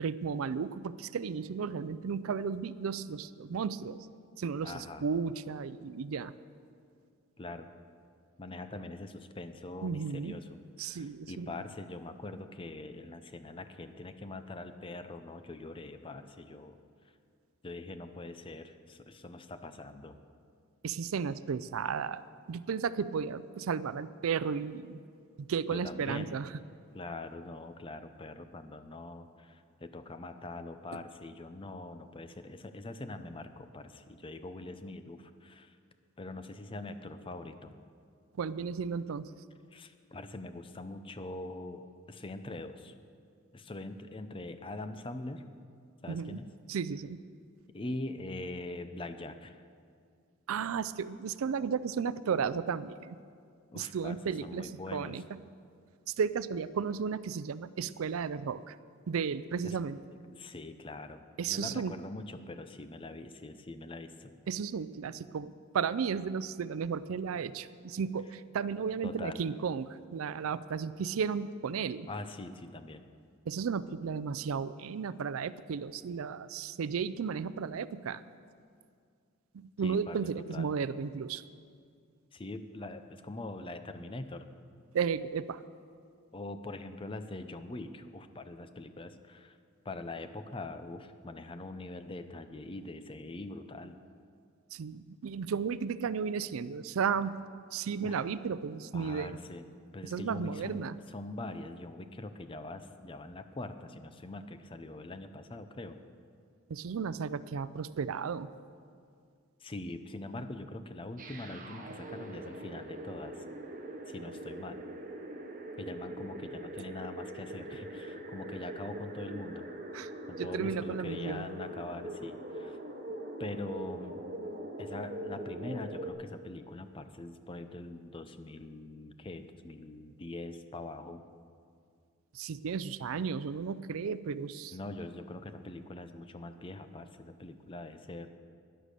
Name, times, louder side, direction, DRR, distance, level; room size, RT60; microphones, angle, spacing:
voice 1, 0.0-4.1 4.4-6.3 9.8-10.3 10.8-11.5 20.8-22.2 22.5-25.0 25.4-26.5 38.4-39.3 46.1-46.4 46.7-47.2 50.5-53.2 53.7-55.2 56.1-58.8 59.1-60.0 61.4-61.9 64.5-72.1 73.5-78.2 79.5-81.4 84.9-85.6 94.7-97.4 97.7-99.4 100.0-101.0 106.7-108.5 119.9-120.1 120.4-121.5 132.3-134.8, right 6 dB, 80° right, 16 dB, 0.4 m, -34 dB
voice 2, 4.6-5.1 7.4-7.7 8.4-16.8 17.6-20.2 25.7-26.4 26.9-35.8 36.2-37.8 39.7-42.9 43.5-45.4 46.0-46.5 47.7-49.6 53.7-55.2 59.6-59.8 60.3-64.4 69.0-69.4 72.1-73.0 79.8-80.7 82.3-84.5 86.3-89.6 89.8-94.0 98.0-98.2 98.9-99.7 99.9-106.0 109.6-113.4 114.1-114.8 115.8-119.7 120.3-122.8 123.4-124.2 124.8-131.2 134.7-138.3, left 2 dB, 25° left, 10 dB, 0.5 m, -43 dB
sound 1, 111.2-126.1, right 1 dB, 40° right, 1.0 m, -42 dB
11.5 x 10.0 x 6.7 m, 2.2 s
head